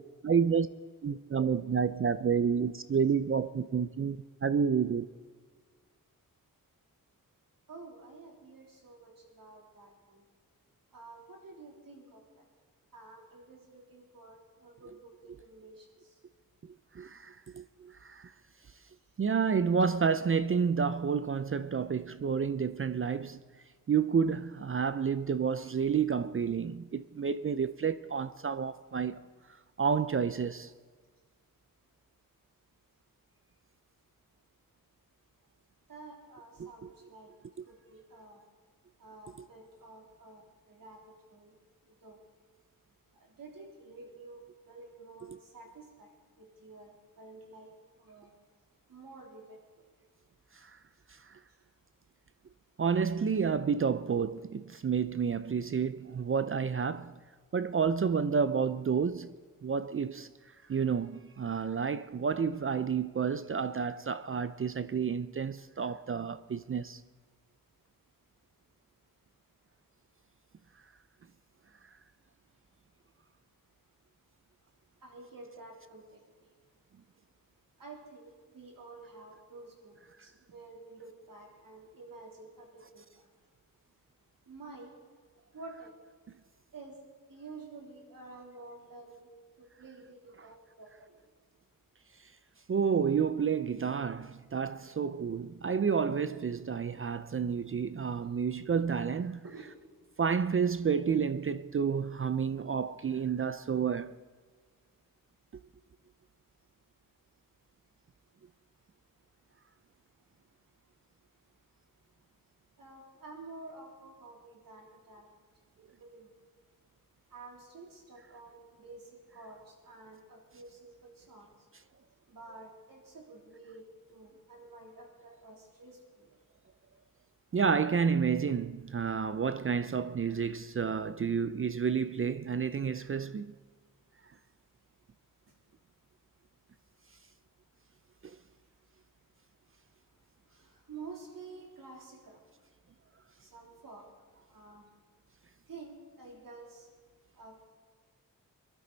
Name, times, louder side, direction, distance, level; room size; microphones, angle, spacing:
voice 1, 0.2-0.7 1.0-4.2 4.4-5.1 17.0-18.3 19.2-23.4 23.9-29.2 29.8-30.7 36.6-36.9 37.6-37.7 45.3-45.4 52.8-57.1 57.5-59.3 59.6-60.3 60.7-67.0 92.7-99.4 100.2-104.1 127.5-133.5, right 6 dB, 40° right, 0.4 m, -30 dB
voice 2, 7.7-10.2 10.9-12.2 12.9-16.1 35.9-37.3 37.7-38.4 39.0-40.4 40.7-41.0 41.3-41.5 42.0-42.2 43.4-45.3 45.5-46.1 46.4-47.7 48.0-48.3 48.9-49.6 75.0-76.2 77.8-83.0 84.5-84.9 85.5-85.9 86.7-87.0 87.3-89.3 89.8-91.2 99.4-99.7 112.8-115.4 115.9-116.3 117.3-119.0 119.3-121.5 122.3-123.8 124.1-126.3 140.9-142.4 143.4-144.0 144.5-144.8 145.7-146.9 147.4-147.7, right 3 dB, 70° right, 3.4 m, -50 dB
22.5 x 11.5 x 4.0 m
wide cardioid pair, 95°, 35 cm